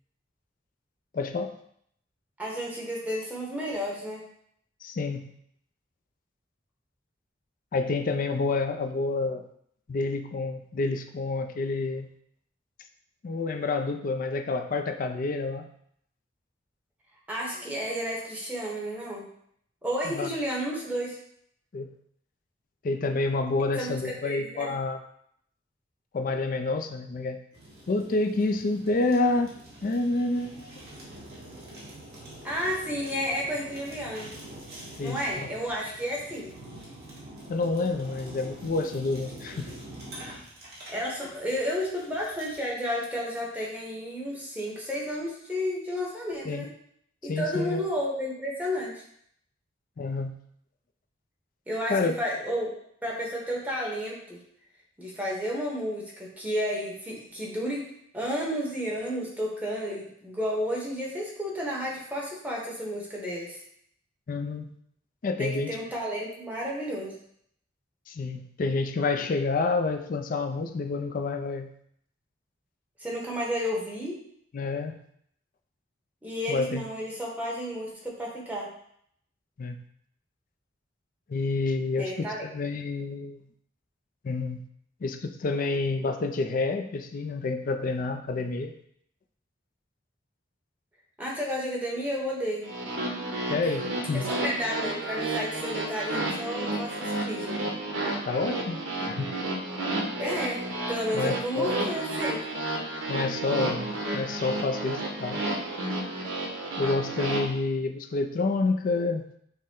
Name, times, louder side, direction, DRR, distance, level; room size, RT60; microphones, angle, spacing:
voice 1, 1.1-1.6 4.8-5.3 7.7-9.4 9.9-12.1 13.2-15.7 20.0-20.3 21.7-21.9 22.8-25.0 26.1-27.4 27.9-29.5 29.8-30.7 35.0-35.5 37.5-39.7 46.5-46.7 47.3-47.8 50.0-50.4 51.9-52.1 64.3-64.7 65.2-65.8 68.1-71.7 74.5-75.0 76.5-76.8 79.6-79.8 81.3-83.4 84.2-84.6 85.0-88.7 93.5-94.3 98.2-99.4 101.1-101.7 103.1-105.4 106.8-109.3, left 3 dB, 45° left, 7 dB, 0.4 m, -28 dB
voice 2, 2.4-4.2 17.3-19.3 19.8-21.2 23.8-24.7 32.4-34.3 35.0-36.5 40.9-46.7 47.2-48.9 51.7-51.9 52.2-52.7 53.0-54.4 55.0-63.6 65.4-67.2 73.0-74.2 76.2-78.7 82.0-82.5 91.2-92.7 94.1-97.6 100.2-100.6 100.9-102.5, equal, 10° right, -4 dB, 1.0 m, -32 dB
Fire, 27.5-42.7, right 1 dB, 55° right, 1.6 m, -45 dB
sound 1, 92.6-107.4, right 2 dB, 85° right, 1.0 m, -31 dB
6.3 x 2.1 x 3.7 m, 0.69 s
head